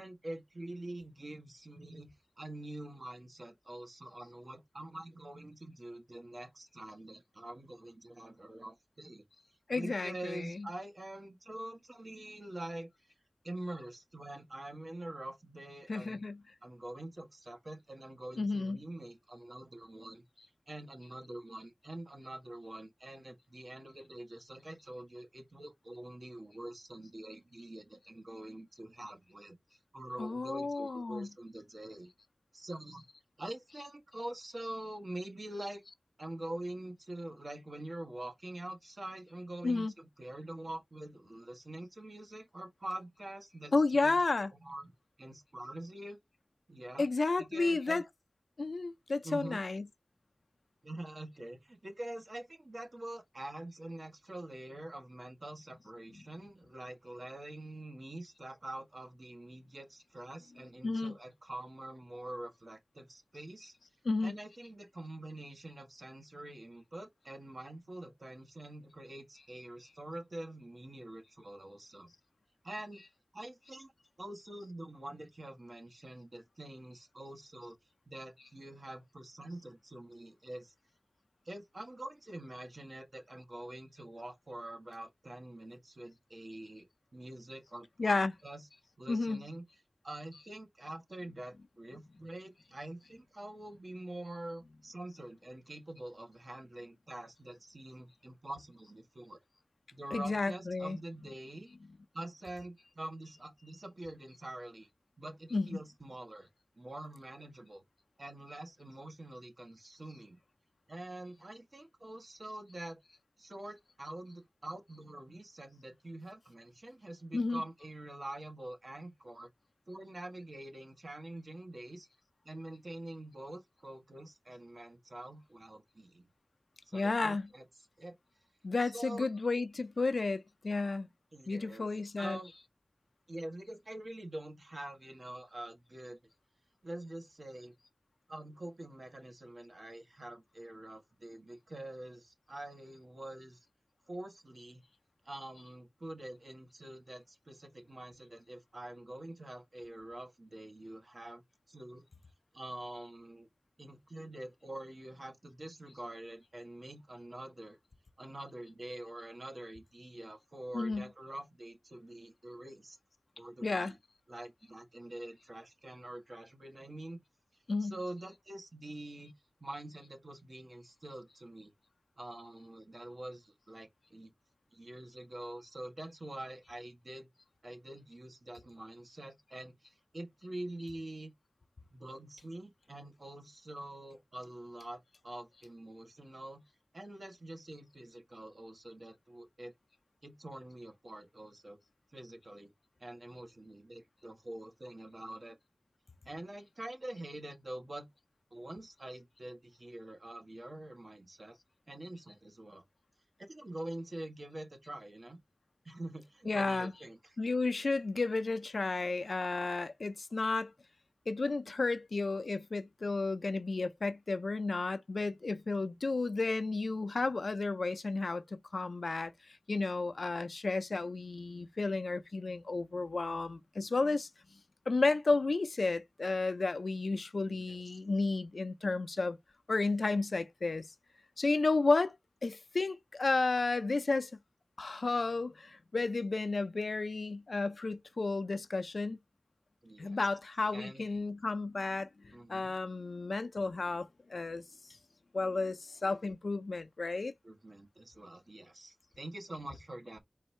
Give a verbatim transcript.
And it really gives me a new mindset also on what am I going to do the next time that I'm going to have a rough day. Because Exactly. I am totally like immersed when I'm in a rough day and I'm going to accept it and I'm going to Mhm. remake another one and another one and another one. And at the end of the day, just like I told you, it will only worsen the idea that I'm going to have with or going to Oh. worsen the day. So I think also maybe like I'm going to like when you're walking outside, I'm going Mhm. to pair the walk with listening to music or podcast that Oh moves yeah. or inspires you. Yeah, Exactly. because I That's mhm, that's so mhm. nice. Okay, because I think that will adds an extra layer of mental separation, like letting me step out of the immediate stress and into Mhm. a calmer, more reflective space. And Mhm. I think the combination of sensory input and mindful attention creates a restorative mini ritual also. And I think also the one that you have mentioned, the things also that you have presented to me is if I'm going to imagine it that I'm going to walk for about ten minutes with a music or Yeah. podcast Mhm. listening, I think after that brief break, I think I will be more centered and capable of handling tasks that seemed impossible before. The roughness of Exactly. the day hasn't um, dis- uh, disappeared entirely, but it Mhm. feels smaller, more manageable, and less emotionally consuming. And I think also that short out, outdoor reset that you have mentioned has Mhm. become a reliable anchor for navigating challenging days and maintaining both focus and mental well-being. So I think Yeah. that's it. That's a So good way to put it. Yeah. yes, Beautifully said. um, yes, because I really don't have, you know, a good, let's just say, um coping mechanism when I have a rough day because I was forcefully um put it into that specific mindset that if I'm going to have a rough day, you have to um include it or you have to disregard it and make another another day or another idea for that Mhm. rough day to be erased or to Yeah. be like back in the trash can or trash bin, I mean. Mhm. So that is the mindset that was being instilled to me. Um, that was like y- years ago. So that's why I did I did use that mindset, and it really bugs me, and also a lot of emotional and let's just say physical also that w- it it torn me apart also physically and emotionally. The, the whole thing about it and I kind of hate it though, but once I did hear of your mindset and insight as well, I think I'm going to give it a try, you know? What do you Yeah. think? You should give it a try. Uh it's not it wouldn't hurt you if it'll gonna be effective or not, but if it'll do, then you have other ways on how to combat, you know, uh stress that we feeling or feeling overwhelmed, as well as a mental reset uh, that we Yes. usually need in terms of or in times like this. So you know what? I think uh, this has already been a very uh, fruitful discussion about Yes. how we And can combat mhm, um, mental health as well as self improvement, right? improvement as well. Yes. Thank you so much for that.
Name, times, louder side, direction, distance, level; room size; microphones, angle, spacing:
voice 1, 0.0-2.1 2.4-9.2 9.7-12.9 13.4-16.2 16.6-20.2 20.7-32.1 32.5-33.1 33.4-35.8 36.2-44.2 44.5-46.2 46.7-47.1 47.4-48.0 49.2-49.6 50.8-63.7 64.2-72.1 72.6-73.0 73.3-73.9 74.2-77.8 78.1-80.7 81.4-86.9 87.1-88.7 89.0-89.6 90.0-99.4 99.9-101.7 102.1-104.9 105.2-106.5 106.8-107.8 108.2-110.4 110.9-113.0 113.4-119.5 119.9-122.1 122.4-126.2 126.9-127.6 128.0-128.1 128.8-129.3 131.3-131.9 132.2-132.5 133.3-136.2 136.8-137.7 138.3-143.6 144.1-144.8 145.2-152.0 152.5-153.5 153.8-157.8 158.2-163.0 163.4-164.0 164.3-167.2 167.8-169.3 169.6-171.7 172.2-174.3 174.7-177.3 177.6-181.3 181.9-186.6 186.9-189.7 190.2-191.8 192.1-192.7 193.0-195.6 196.2-198.1 198.5-201.6 201.9-202.8 203.4-205.4 205.8-207.4 227.4-227.8 239.8-240.2 240.7-241.1 242.3-242.7 247.4-250.2, right 1 dB, 60° right, 1.4 m, -45 dB
voice 2, 9.7-10.7 15.9-16.4 18.4-18.8 30.2-31.3 39.6-39.9 43.7-44.5 47.0-48.0 48.6-49.9 60.8-61.1 64.0-64.4 88.0-88.3 89.1-89.4 100.1-101.0 105.5-105.8 117.3-117.6 126.9-127.5 128.6-131.1 131.5-132.4 160.7-161.1 163.6-163.9 167.7-168.0 206.5-206.9 207.4-210.7 211.3-219.3 219.7-224.3 224.9-229.4 229.7-230.9 231.4-232.2 232.4-234.3 234.8-239.2 240.0-244.6 245.3-247.3, left 3 dB, 85° left, 0.6 m, -32 dB
4.0 x 2.7 x 4.3 m
wide cardioid pair, 65°, 0 cm